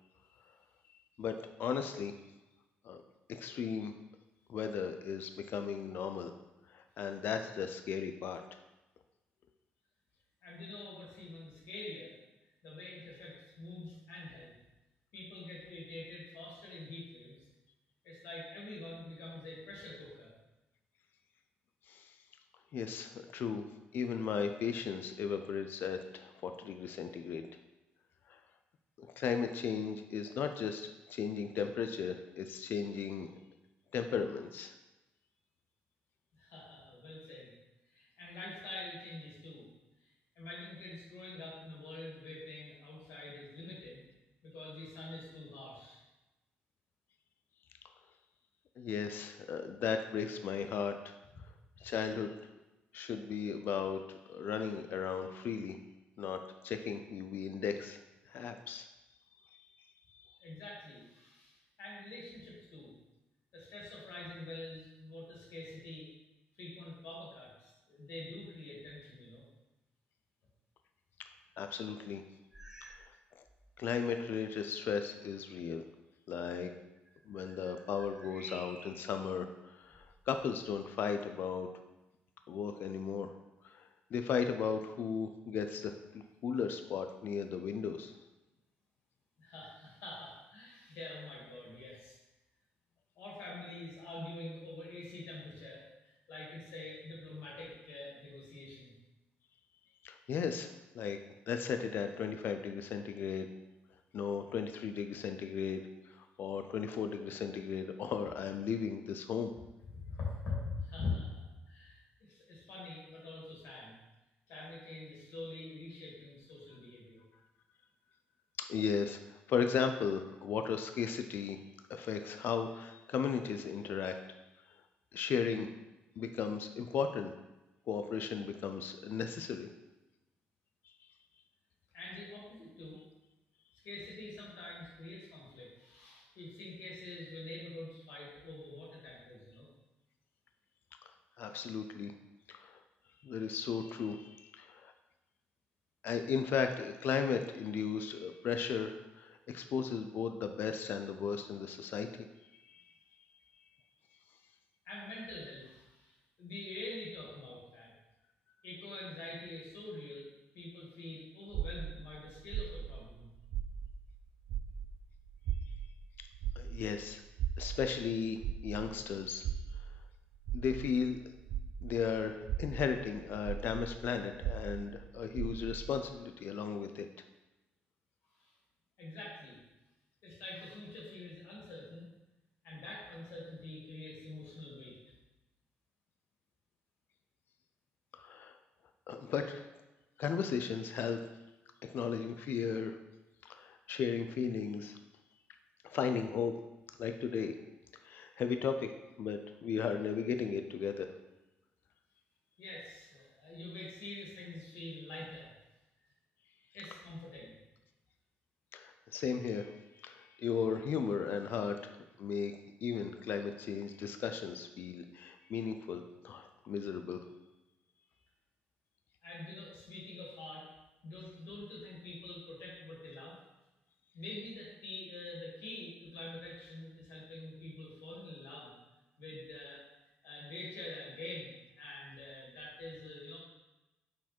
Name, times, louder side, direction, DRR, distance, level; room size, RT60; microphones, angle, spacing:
voice 1, 1.2-2.1 2.8-3.0 3.3-3.9 4.5-6.3 6.7-8.6 21.9-22.2 22.7-23.6 23.9-27.4 28.3-28.4 29.0-33.4 33.9-34.7 48.8-51.2 51.8-52.4 52.9-55.8 56.2-58.0 58.3-58.9 59.5-60.4 71.6-72.2 72.8-73.4 73.8-75.8 76.3-76.7 77.3-81.7 82.5-83.4 83.6-88.1 100.0-101.2 101.5-103.5 104.1-109.5 118.6-121.6 121.9-124.4 124.7-124.8 125.1-125.7 126.2-127.3 127.9-129.7 130.8-130.9 141.0-141.1 141.4-142.1 142.5-142.8 143.2-144.9 146.0-152.1 152.5-152.9 166.6-167.2 167.6-169.5 169.7-170.0 170.5-171.2 171.8-177.1 188.1-188.6 189.1-189.7 190.2-191.3 191.8-193.0 193.4-195.0 195.8-196.5 197.0-197.5 198.0-198.9 199.2-201.1 208.7-217.2, left 6 dB, 60° left, 8 dB, 0.4 m, -36 dB
voice 2, 10.4-12.1 12.6-14.5 15.1-17.5 18.0-20.3 36.4-37.5 37.9-39.7 40.0-44.0 44.4-46.0 60.4-62.9 63.5-66.1 66.6-69.4 89.4-92.2 93.2-98.9 110.1-114.0 114.5-117.2 131.9-133.0 133.8-139.7 154.8-157.9 158.6-160.3 160.5-163.3 178.4-178.5 179.0-179.6 180.2-182.1 182.6-185.0 202.6-205.5 206.7-207.5 219.2-220.7 221.0-223.4 224.1-228.8 229.2-229.8 230.2-233.4, left 2 dB, 85° left, -4 dB, 2.5 m, -46 dB
sound 1, 72.5-73.2 73.4-73.8 74.5-74.6 76.9-79.3 79.8-80.8, right 1 dB, 10° right, 0.6 m, -55 dB
sound 2, 161.5-164.2 164.5-172.0 172.4-175.9, right 9 dB, 75° right, 0.4 m, -38 dB
5.9 x 4.7 x 4.4 m, 1.0 s
cardioid pair, 155°, 4 cm